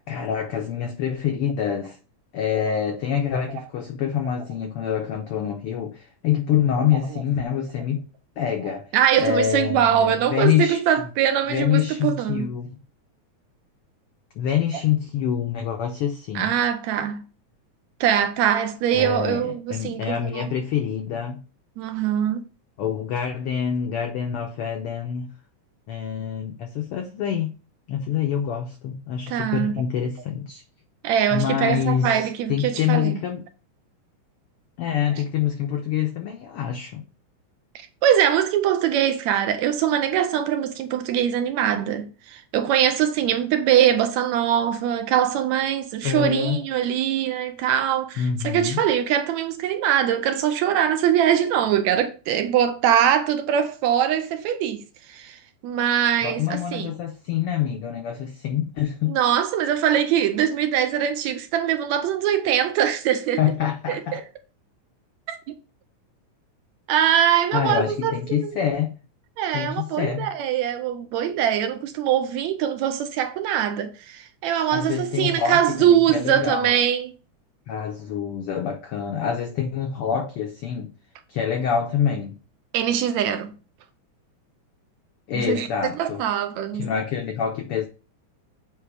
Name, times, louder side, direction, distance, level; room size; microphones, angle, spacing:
voice 1, 0.0-2.0 2.3-8.0 8.4-8.8 9.2-10.8 11.5-12.8 14.4-16.5 18.9-21.4 22.8-25.3 25.9-27.5 27.9-30.6 31.3-33.5 34.8-37.0 46.0-46.6 48.2-48.8 56.2-59.2 63.4-64.2 67.5-69.0 69.5-70.3 74.7-76.7 77.7-80.9 81.3-82.4 85.3-86.2 86.8-87.9, left 8 dB, 90° left, 1.2 m, -26 dB
voice 2, 8.7-12.5 16.3-17.2 18.0-20.5 21.8-22.4 29.3-29.8 31.0-33.2 38.0-56.9 59.1-63.4 63.9-64.2 65.3-65.4 66.9-68.5 69.4-77.1 82.7-83.5 85.3-85.7 85.9-86.9, right 9 dB, 80° right, 1.8 m, -22 dB
8.2 x 3.0 x 4.8 m
omnidirectional pair, 3.5 m